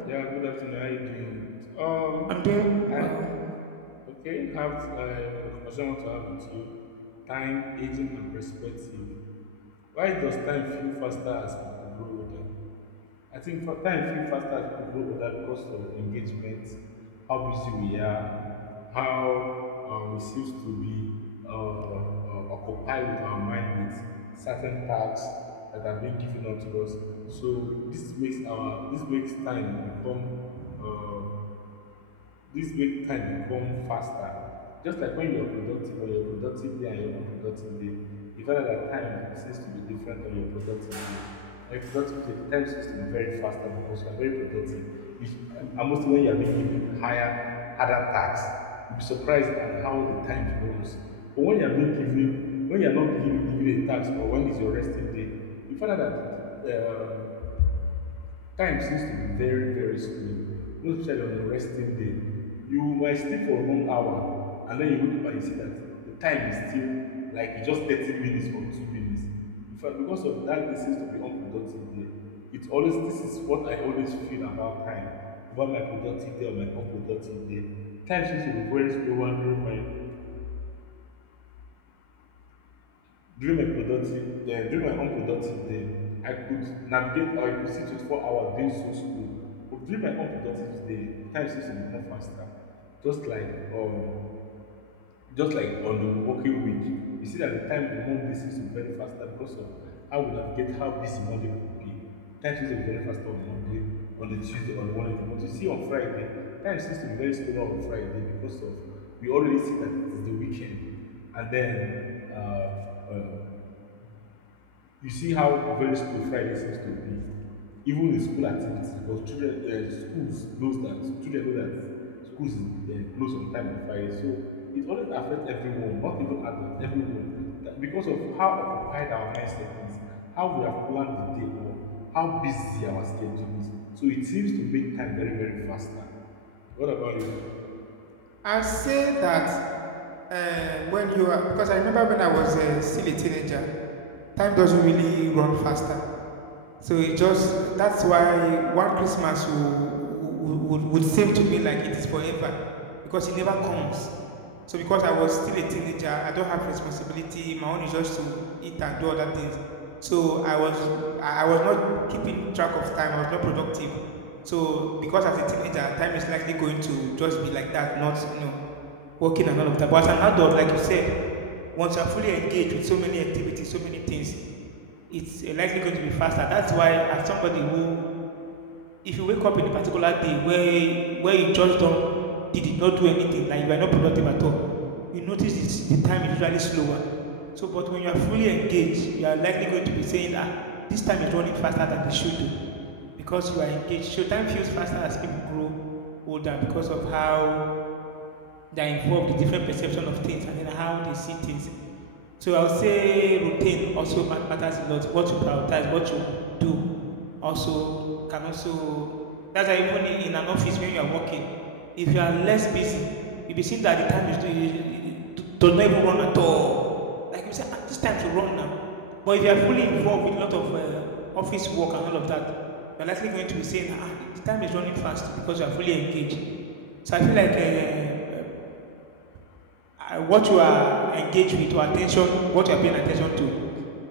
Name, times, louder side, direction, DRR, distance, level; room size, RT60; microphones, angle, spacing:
voice 1, 0.0-1.5 1.7-2.4 2.9-3.1 4.1-6.7 7.3-9.1 10.0-12.4 13.3-16.6 17.3-18.3 18.9-19.5 19.9-21.1 21.4-23.9 24.5-25.3 25.7-27.0 27.3-30.3 30.8-31.3 32.5-34.4 34.8-38.0 38.4-41.2 41.7-44.8 45.2-47.4 47.8-48.5 48.9-51.0 51.4-52.4 52.7-55.3 55.7-57.3 57.6-57.7 58.6-60.5 60.8-62.2 62.6-64.3 64.7-65.7 66.1-67.0 67.3-69.2 69.8-72.1 72.5-75.1 75.5-77.7 78.1-79.9 83.4-86.0 86.2-89.3 89.7-92.5 93.0-94.1 95.3-96.8 97.2-99.7 100.1-101.6 101.8-102.0 102.4-103.9 104.2-106.3 106.6-108.8 109.2-110.8 111.3-111.9 112.3-112.7 113.1-113.4 115.0-117.2 117.9-121.7 122.4-124.4 124.7-127.3 127.6-130.0 130.4-131.8 132.1-133.7 134.0-136.1 136.7-137.3 153.5-153.9, left 6 dB, 85° left, 5 dB, 2.8 m, -29 dB
voice 2, 2.3-3.3 30.6-30.9 126.8-126.9 138.4-139.6 140.3-143.7 144.4-146.0 146.8-152.5 153.1-154.1 154.7-159.6 160.0-161.8 162.1-163.9 164.5-168.5 169.2-171.1 171.8-174.3 175.1-178.0 179.1-182.1 182.5-184.6 185.1-187.0 187.6-190.5 190.9-192.5 193.3-195.7 196.3-197.6 198.7-201.7 202.4-206.8 207.4-208.0 208.3-209.1 209.5-211.4 212.0-213.0 213.5-216.8 217.3-218.7 219.3-222.4 223.0-226.4 227.1-228.5 230.0-233.5, right 5 dB, 80° right, 3 dB, 2.8 m, -24 dB
sound 1, 40.6-42.4 43.1-44.3 44.6-46.8, right 1 dB, 40° right, 1.9 m, -48 dB
sound 2, 137.2-137.4 138.8-139.0 140.5-140.8 142.3-142.6, right 2 dB, 60° right, 2.5 m, -41 dB
6.4 x 6.3 x 7.3 m, 2.8 s
omnidirectional pair, 5.4 m